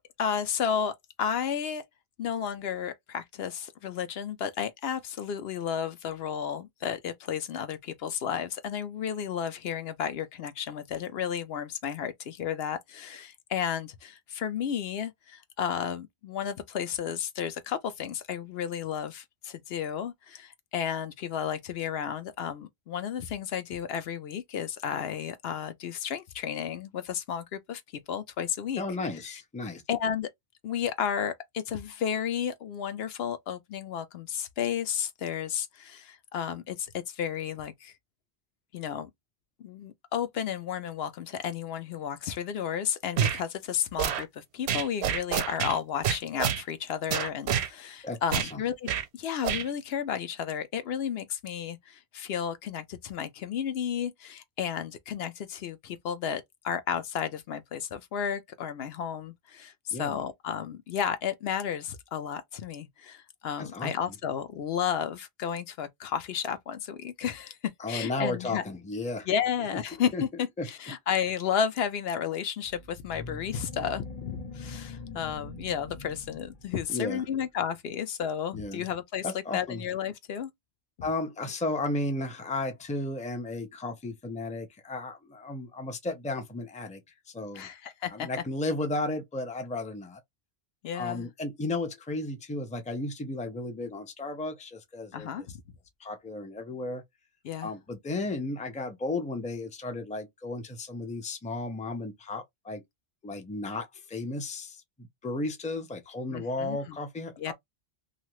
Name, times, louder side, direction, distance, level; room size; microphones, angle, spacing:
voice 1, 0.2-1.8 2.2-27.8 28.1-28.8 29.3-29.4 29.9-30.3 30.6-37.9 38.7-39.1 39.6-67.6 67.9-68.6 69.3-79.3 79.5-80.5 87.5-88.3 90.8-91.3 95.1-95.4 97.4-97.7 106.3-107.0 107.4-107.5, left 8 dB, 75° left, 0.8 m, -32 dB
voice 2, 28.8-29.8 48.0-48.6 59.9-60.2 63.6-64.2 67.8-69.3 69.7-69.8 70.1-70.2 70.6-70.7 76.9-77.2 78.5-78.9 79.2-79.8 81.0-87.0 87.3-87.7 88.1-90.2 90.9-95.3 96.0-97.0 97.6-102.8 103.2-104.8 105.2-107.5, left 2 dB, 10° left, 0.5 m, -34 dB
sound 1, 43.2-43.4 44.0-44.2 44.7-45.7 46.0-46.6 47.1-47.7 48.3-48.5 48.9-49.0 49.4-49.6, right 8 dB, 90° right, 0.9 m, -27 dB
sound 2, 72.6-77.0, left 3 dB, 50° left, 1.0 m, -42 dB
2.7 x 2.4 x 3.0 m
omnidirectional pair, 1.1 m